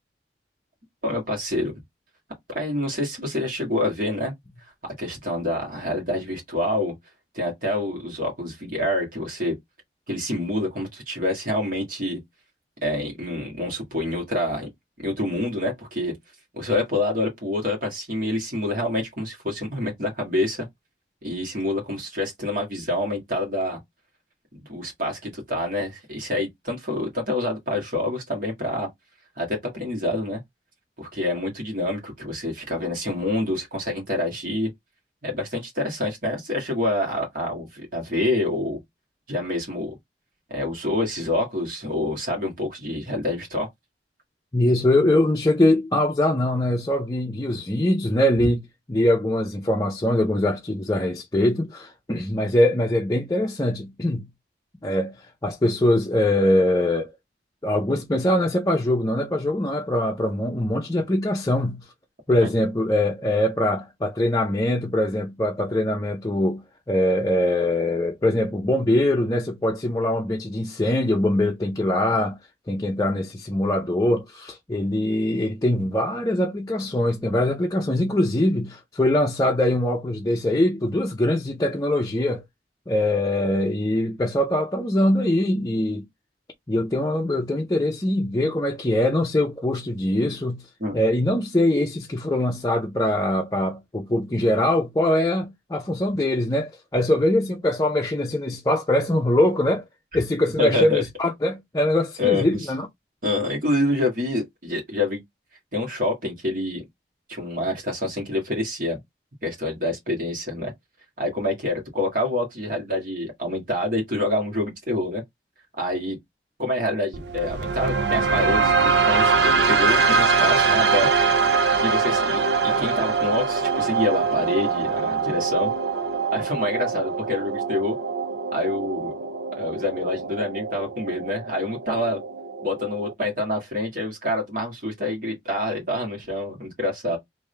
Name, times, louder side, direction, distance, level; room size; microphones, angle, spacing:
voice 1, 1.0-1.7 2.5-4.3 4.8-6.9 7.3-9.6 10.1-12.2 12.8-14.7 15.0-16.1 16.5-20.7 21.2-23.8 24.5-28.9 29.4-30.4 31.0-34.7 35.2-38.8 39.3-40.0 40.5-43.7 48.4-48.5 62.3-62.5 90.8-91.0 100.1-100.2 100.6-101.0 102.2-102.7 103.2-105.2 105.7-106.8 107.3-109.0 109.4-110.7 111.2-115.2 115.8-116.2 116.6-121.1 121.7-125.7 126.3-128.0 128.5-129.1 129.6-132.2 132.6-137.2, left 1 dB, 50° right, 1.7 m, -27 dB
voice 2, 44.5-54.3 54.8-55.2 55.4-57.1 57.6-61.8 62.3-72.4 72.7-82.4 82.9-86.0 86.7-90.7 90.9-99.8 100.1-102.9, left 1 dB, 20° left, 0.6 m, -22 dB
sound 1, 117.1-133.1, right 5 dB, 80° right, 0.5 m, -23 dB
3.6 x 2.7 x 3.2 m
head